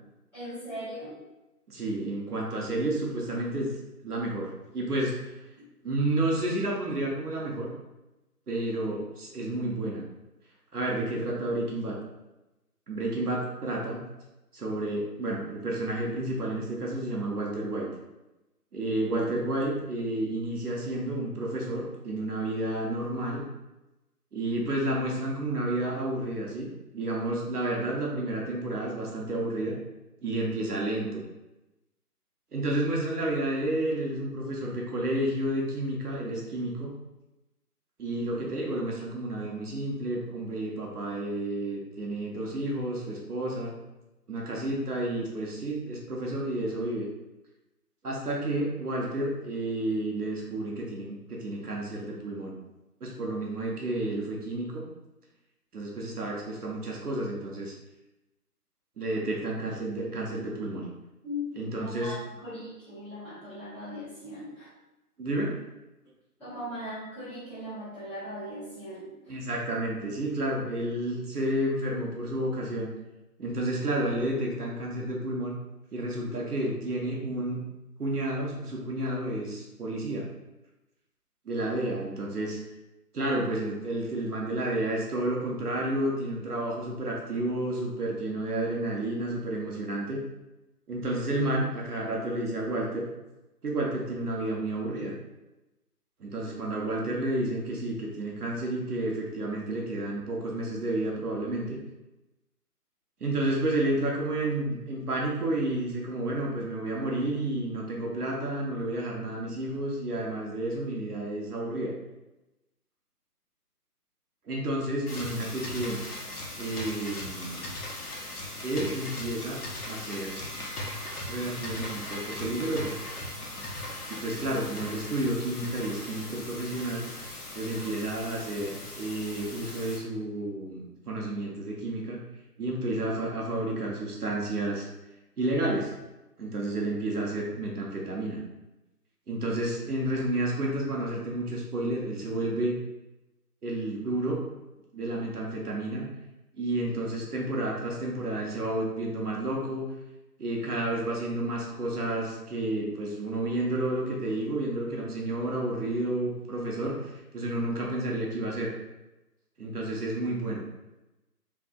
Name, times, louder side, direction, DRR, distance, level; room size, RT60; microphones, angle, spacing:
voice 1, 0.3-1.2 61.2-61.5 61.8-64.7 66.4-69.3, left 1 dB, 5° left, -19 dB, 1.3 m, -39 dB
voice 2, 1.7-3.7 4.0-4.5 4.7-5.2 5.8-7.7 8.5-10.0 10.7-12.0 12.9-14.0 14.5-17.9 18.7-23.4 24.3-26.7 26.9-29.8 30.2-31.2 32.5-36.9 38.0-43.7 44.3-47.1 48.0-52.5 53.0-54.9 55.7-57.7 59.0-60.9 61.6-62.1 65.2-65.5 69.3-72.9 73.4-75.6 75.9-77.6 78.0-80.3 81.4-82.6 83.1-90.2 90.9-93.1 93.6-95.1 96.2-101.8 103.2-111.9 114.5-116.0 116.6-117.6 118.6-119.6 119.9-120.3 121.3-123.0 124.2-127.0 127.5-132.2 132.6-134.9 135.4-135.9 136.4-138.4 139.3-142.7 143.6-144.4 144.9-146.1 146.6-149.9 150.4-158.7 159.6-160.6, right 1 dB, 70° right, -2 dB, 1.2 m, -31 dB
sound 1, 115.1-130.0, left 1 dB, 65° left, 1.1 m, -39 dB
4.7 x 3.4 x 2.4 m, 1.0 s
figure-of-eight pair, 155°, 47 cm